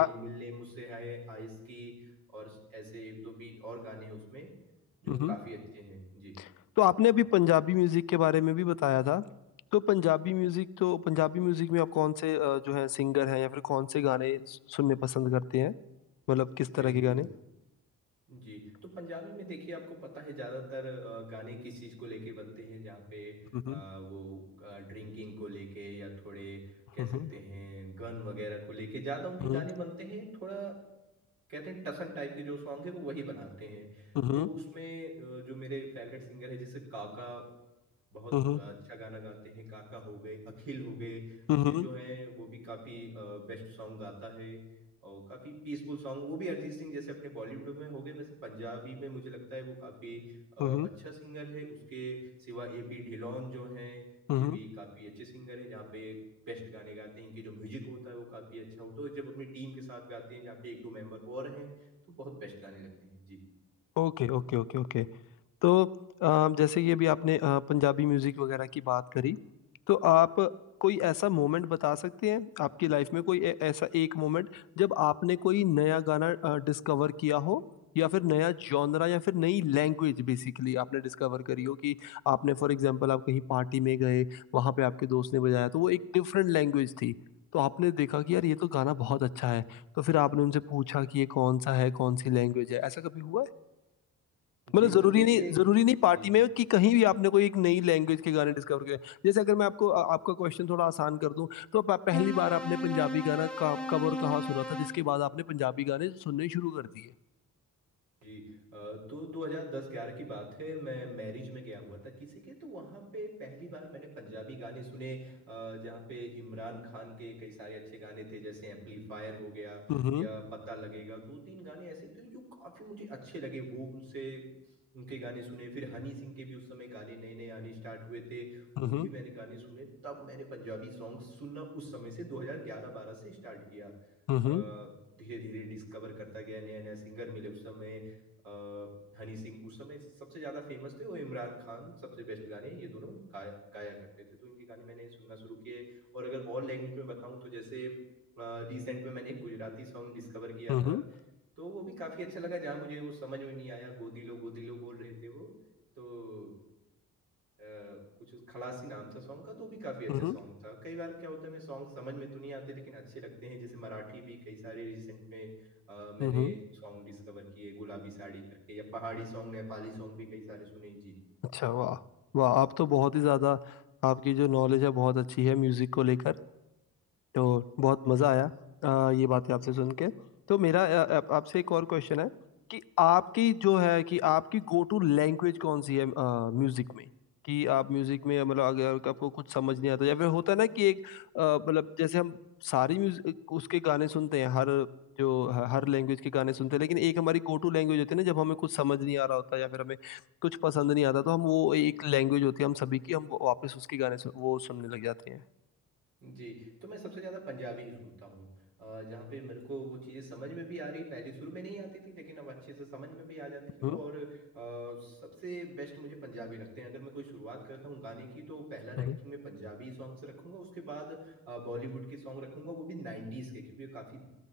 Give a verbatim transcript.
मिलने मुझसे है आइस की और स ऐसे एक दो भी और गाने हैं उसमें, जो हुँ, हुँ। काफ़ी अच्छे हैं। जी। तो आपने अभी पंजाबी म्यूज़िक के बारे में भी बताया था। तो पंजाबी म्यूज़िक तो पंजाबी म्यूज़िक में आप कौन से अ, जो है सिंगर हैं या फिर कौन से गाने सु सुनने पसंद करते हैं? मतलब किस तरह के गाने? बिल्कुल। जी, तो पंजाबी में देखिए आपको पता है ज़्यादातर अ, गाने किस चीज़ को लेके बनते हैं जहाँ पे हुँ, अ, हुँ। वो अ, ड्रिंकिंग को लेके या थोड़े कह हुँ, सकते हुँ। हैं गन वगैरह को लेके ज़्यादा उनके हुँ, गाने बनते हैं थोड़ा कहते हैं टसन टाइप के जो सॉन्ग है वो वही बनाते हैं। हुँ, तो हुँ। उसमें अ, जो मेरे फ़ेवरेट सिंगर हैं जैसे काका बहुत हुँ, हुँ। अच्छा गाना गाते हैं, काका हो गए, अखिल हो गए, हुँ, अखिल जो हुँ। हैं वो भी काफ़ी अ, बेस्ट सॉन्ग गाता है और काफ़ी पीसफुल सॉन्ग वो भी अरिजीत सिंह जैसे अपने बॉलीवुड में हो गए, वैसे पंजाबी में मुझे लगता है वो काफ़ी अ, हुँ, हुँ। अच्छा सिंगर है। उसके सिवा एपी ढिलोन जो हैं, हुँ, ये भी हुँ। काफ़ी अच्छे सिंगर हैं, जहाँ पे बेस्ट गाने गाते हैं। इनके जो म्यूज़िक होता है वो काफ़ी अच्छा होता है और जब अपनी टीम के साथ गाते हैं, जहाँ पे एक दो मेंबर और हैं, तो बहुत बेस्ट गाने लगते हैं। जी। Okay, okay, okay, okay. तो अ, जैसे कि अभी आपने अ, पंजाबी म्यूज़िक वगैरह की बात करी, तो आप कोई ऐसा मोमेंट बता सकते हैं आपकी लाइफ़ में कोई ए ऐसा एक मोमेंट जब आपने कोई नया गाना अ, डिस्कवर किया हो या फिर नया जॉनरा या फिर नई लैंग्वेज बेसिकली आपने डिस्कवर करी हो कि आपने फॉर एग्ज़ाम्पल आप कहीं पार्टी में गए, वहाँ पे आपके दोस्त ने बजाया तो वो एक डिफरेंट लैंग्वेज थी। तो आपने देखा कि यार ये तो गाना बहुत अच्छा है, तो फिर आपने उनसे पूछा कि ये कौन-सा है, कौन-सी लैंग्वेज है? ऐसा कभी हुआ है? मतलब जी, मतलब ज़रूरी नहीं देखिए ज़रूरी नहीं पार्टी जी। में कि कहीं भी आपने कोई एक नई लैंग्वेज के गाने डिस्कवर किए। जैसे अगर मैं आपको अ, आपका क्वेश्चन थोड़ा आसान कर दूँ, तो प पहली बार आपने पंजाबी गाना क कब और कहाँ सुना था जिसके बाद आपने पंजाबी गाने सुनने शुरू कर दिए? जी अ, तो दो हज़ार दस ग्यारह की बात है, मैं मैरिज में गया हुआ था किसी के, तो वहाँ पे पहली बार मैंने पंजाबी गाने सुने अ, जहाँ पे इमरान खान के कई सारे अच्छे गाने थे, जैसे एम्पलीफायर हो गया हुँ, हुँ। या पता लगेगा, दो तीन गाने ऐसे थे जो काफ़ी मुझे अच्छे लगे, वो उनसे उनके गाने सुने, फिर हनी सिंह के भी उस समय गाने नए-नए आने स्टार्ट हुए थे, हुँ, उनके भी हुँ। मैंने गाने सुने, तब मैंने पंजाबी सॉन्ग्स सुनना उस समय से दो हज़ार ग्यारह बारह से स्टार्ट किया। हुँ, हुँ। अ, धीरे-धीरे डिस्कवर करता गया, नया-नया सिंगर मिले उस समय अ, हनी सिंह उस समय सबसे ज़्यादा फ़ेमस थे, वो इमरान खान सबसे बेस्ट गाने ये दोनों गाया गाया करते थे, तो इनके गाने मैंने सुनना शुरू किए और अगर और लैंग्वेज में बताऊँ तो जैसे अ, रिसेंट में मैंने एक गुजराती सॉन्ग डिस्कवर किया हुँ, था, हुँ। तो वो भी काफ़ी अच्छा लगा जहाँ मुझे वो समझ में नहीं आया, गोदीलो गोदीलो बोल रहे थे वो, तो अ, कुछ खलासी नाम था सॉन्ग का, तो वो भी काफ़ी हुँ, अच्छा हुँ। सॉन्ग था। कई बार क्या होता है हमें सॉन्ग समझ में तो नहीं आते लेकिन अच्छे लगते हैं, जैसे मराठी भी कई सारे रिसेंट में अ, हुँ, मैंने हुँ। सॉन्ग डिस्कवर किए, गुलाबी साड़ी करके या पहाड़ी सॉन्ग, नेपाली सॉन्ग भी कई सारे सुने। जी। अच्छा, वाह! वाह! आप तो बहुत ही ज़्यादा आपकी जो नॉलेज है बहुत अच्छी है म्यूज़िक को लेकर। तो बहुत मज़ा आया अ, ये बातें आपसे सुन के। तो मेरा अ, अ, आपसे एक और क्वेश्चन है कि आपकी जो है कि आपकी गो टू लैंग्वेज कौन-सी है अ, म्यूज़िक में? कि आप म्यूज़िक में मतलब अगर आपको कुछ समझ नहीं आता या फिर होता है ना कि एक अ, मतलब जैसे हम सारी म्यूज़िक उसके गाने सुनते हैं, हर जो ह हर लैंग्वेज के गाने सुनते हैं, लेकिन एक हमारी गो टू लैंग्वेज होती है ना, जब हमें कुछ समझ नहीं आ रहा होता या फिर हमें कुछ पसंद नहीं आता, तो हम वो एक लैंग्वेज होती है हम सभी की, हम वापस उसके गाने सु वो सुनने लग जाते हैं। जी, तो मैं सबसे ज़्यादा पंजाबी ही सुनता हूँ अ, जहाँ पे मेरे को वो चीज़ें समझ में भी आ रही, पहले शुरू में नहीं आती थी लेकिन अब अच्छे से समझ में भी आ जाती हैं हुँ, और अ, सबसे बेस्ट मुझे पंजाबी लगते हैं। अगर मैं कोई शुरुआत करता हूँ गाने की तो पहला हुँ, हुँ। रैंकिंग में पंजाबी सॉन्ग्स रखूँगा, उसके बाद अ, बॉलीवुड के सॉन्ग रखूँगा, वो भी नाइंटीज़ के क्योंकि काफ़ी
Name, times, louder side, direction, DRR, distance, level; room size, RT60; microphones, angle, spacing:
voice 1, 0.0-4.5 5.0-6.4 16.8-17.2 18.3-30.8 31.5-37.4 38.1-41.4 41.7-44.6 45.0-54.0 54.3-56.1 56.5-61.7 62.1-62.9 63.1-63.4 94.7-95.6 96.1-96.3 108.2-124.5 124.9-133.9 134.4-134.9 135.2-138.2 138.4-144.0 144.4-147.9 148.4-151.0 151.6-155.5 155.9-156.5 157.6-165.5 165.9-171.1 206.2-208.5 208.8-224.2, right 1 dB, 85° right, -1 dB, 4.7 m, -43 dB
voice 2, 6.8-9.2 9.7-15.7 16.3-17.3 23.5-23.8 27.0-27.3 29.4-29.6 34.1-34.5 38.3-38.6 41.5-41.9 50.6-50.9 54.3-54.6 64.0-65.1 65.6-65.9 66.2-69.4 69.9-70.5 70.8-77.6 78.0-87.1 87.5-93.5 94.7-107.1 119.9-120.3 128.8-129.1 134.3-134.6 150.7-151.0 160.1-160.4 166.2-166.5 171.5-172.0 172.3-173.8 174.0-176.3 177.3-178.5 178.8-180.1 180.5-182.3 182.7-187.0 187.5-192.4 192.6-194.9 195.2-205.4 213.8-214.0 219.1-219.2, left 14 dB, 70° left, 16 dB, 0.5 m, -27 dB
sound 1, 102.1-105.0, equal, 5° left, 0.8 m, -36 dB
16.5 x 13.5 x 4.1 m, 0.98 s
cardioid pair, 85°, 34 cm